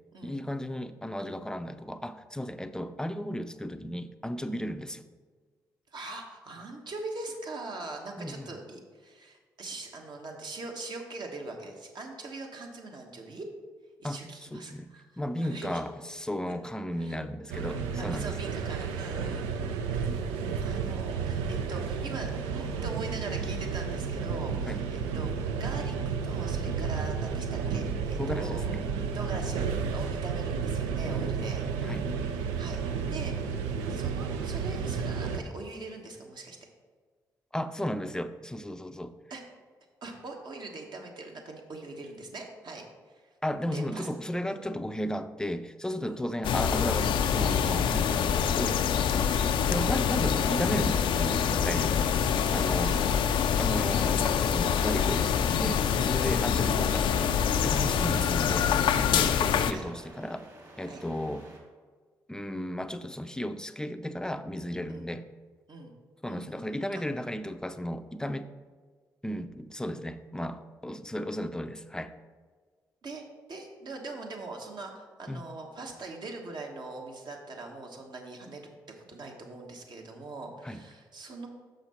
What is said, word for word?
いい感じにあの味が絡んだりとか、あ、すいません、えっと、アリオオリを作るときにアンチョビ入れるんですよ。あ、アンチョビですか。なんかちょっと、うんうん。い、しあの、なんて塩、塩気が出るわけです。アンチョビが缶詰のアンチョビ一応あ、聞きます。そうですね。まあ、瓶か、その缶になるんですけど、そうあ、そう、なんです。瓶が缶。うんうん。あの、えっと、今、んと思いながら聞いてたんですけど、はい。えっと、ガーリックと、それから何でしたっけ、えっ唐辛子ですと、ね。唐辛子を炒めるんですよね、オイルで。はい。はい。で、その、それ、それの中にお湯入れるんですか、もしかして。あ、そうなんですよ。そうそうそうそう。あ、オオイルで炒めてる中にお湯入れるんですね。はい。あ、でもそで、の、ちょっと、パス、それがちょっと語弊があって、そうすると当然、あ、油が少なくなるんですけど、でもまず、まず炒めるんですよ。あの、最初に。あの、あの、そのガーリックをですね。で、それでアンチョビとか、で、その次にそのガーリックを入れて、火を通してから、えっと、うーん、まあちょっとその火をつけてから水入れるんうん、で、うん。そうなんですよ。だから炒めてるあ、中にとか、その、炒め、うん、そうですね。まあ、お、それ、おっしゃる通りです。はい。で、で、で、でも、でも、そんな、あうん。の、パスタ茹でるぐらいのお水だったら、もうそんなに跳ねるってことないと思うんですけれども、はい。その、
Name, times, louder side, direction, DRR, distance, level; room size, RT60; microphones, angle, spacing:
voice 1, 0.2-5.0 8.2-8.5 14.0-14.2 14.5-14.9 15.2-18.3 24.7-24.8 28.2-28.8 31.8-32.1 37.5-39.1 43.4-48.8 49.7-52.9 53.6-60.5 60.8-61.5 62.3-65.3 66.2-68.5 69.2-72.1 75.3-75.4 80.6-80.8, equal, 10° left, 10 dB, 0.5 m, -34 dB
voice 2, 5.9-13.5 14.0-15.8 16.5-16.6 17.0-17.2 18.0-20.3 20.6-26.0 26.2-28.6 29.1-31.6 32.6-32.8 33.1-33.3 33.9-36.6 39.3-39.4 40.0-43.2 43.7-44.1 44.5-44.6 46.0-46.2 49.1-49.6 52.5-53.0 56.2-56.4 57.7-57.9 58.8-58.9 59.7-59.9 60.9-61.0 64.9-65.1 65.7-65.9 66.3-67.0 73.0-81.5, right 3 dB, 55° right, 1 dB, 1.3 m, -42 dB
sound 1, 17.5-35.4, right 6 dB, 90° right, 0.4 m, -32 dB
Forest outside the village XY, 46.4-59.7, left 8 dB, 70° left, 0.4 m, -25 dB
sound 2, 46.8-61.6, right 1 dB, 40° right, 2.1 m, -51 dB
6.6 x 5.7 x 4.3 m, 1.5 s
hypercardioid pair, 45°, 9 cm